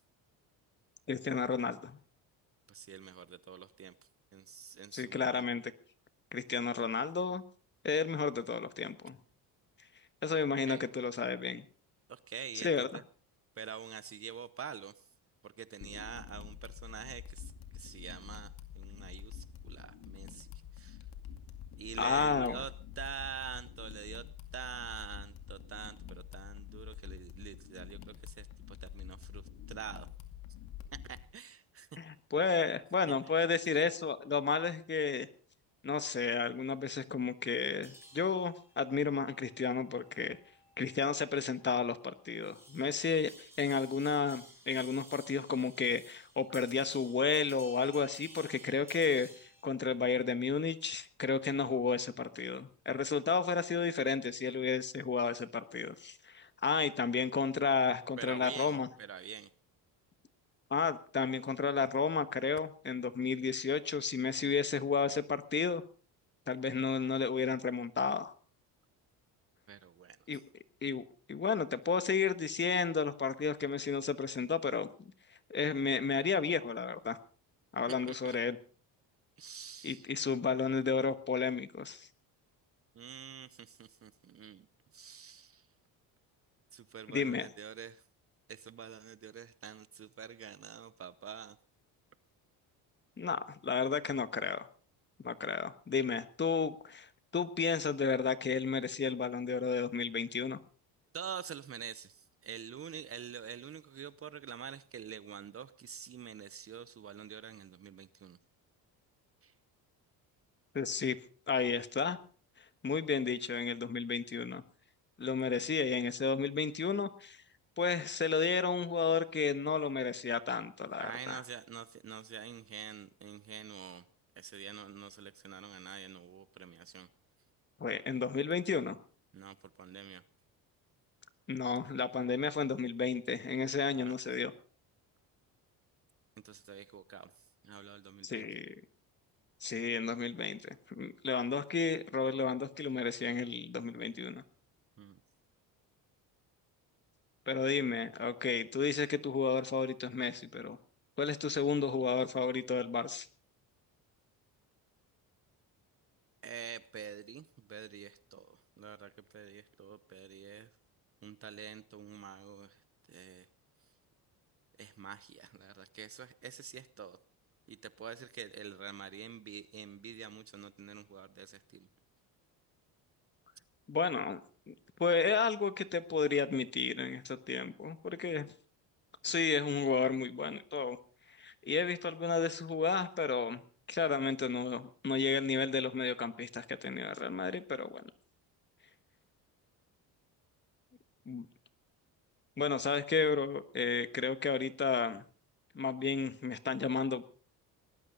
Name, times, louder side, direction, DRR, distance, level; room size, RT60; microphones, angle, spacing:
voice 1, 1.1-2.0 4.9-5.6 6.3-7.4 7.8-9.2 10.2-11.6 12.5-12.9 22.0-22.6 32.0-35.3 35.8-40.4 40.8-43.3 43.6-49.3 49.6-58.9 60.7-65.8 66.5-68.3 70.3-70.4 70.8-71.0 71.3-74.9 75.5-77.2 77.7-78.6 79.8-82.1 87.1-87.5 93.2-94.7 95.2-100.6 110.7-111.2 111.5-112.2 112.8-114.6 115.2-117.4 117.8-121.4 127.8-129.0 131.5-134.5 138.2-138.7 139.6-140.7 141.0-144.4 147.5-150.8 151.2-153.3 173.9-174.4 174.7-174.8 175.0-178.5 179.2-181.0 181.4-183.6 183.9-188.0 191.3-191.5 192.6-195.2 195.7-197.3, left 5 dB, 25° left, 13 dB, 1.4 m, -32 dB
voice 2, 2.7-3.9 4.3-5.5 10.7-10.8 12.1-13.0 13.6-15.0 15.4-18.5 18.7-21.0 21.8-24.3 24.5-29.4 29.7-30.1 30.9-31.9 58.2-59.5 69.7-70.4 77.9-78.4 79.4-80.1 82.9-84.7 84.9-85.7 86.7-88.0 88.5-91.6 101.1-108.4 109.4-109.5 115.6-115.7 121.0-124.0 124.4-127.1 129.3-130.2 134.0-134.1 136.4-138.5 145.0-145.2 156.4-160.7 161.2-162.8 163.1-163.5 164.8-167.2 167.7-171.9, right 7 dB, 35° right, 17 dB, 0.8 m, -46 dB
sound 1, 15.8-31.2, left 10 dB, 75° left, 2.5 m, -47 dB
sound 2, 37.8-49.7, right 1 dB, 5° right, 5.8 m, -56 dB
19.5 x 11.5 x 5.4 m, 0.40 s
cardioid pair, 105°, 40 cm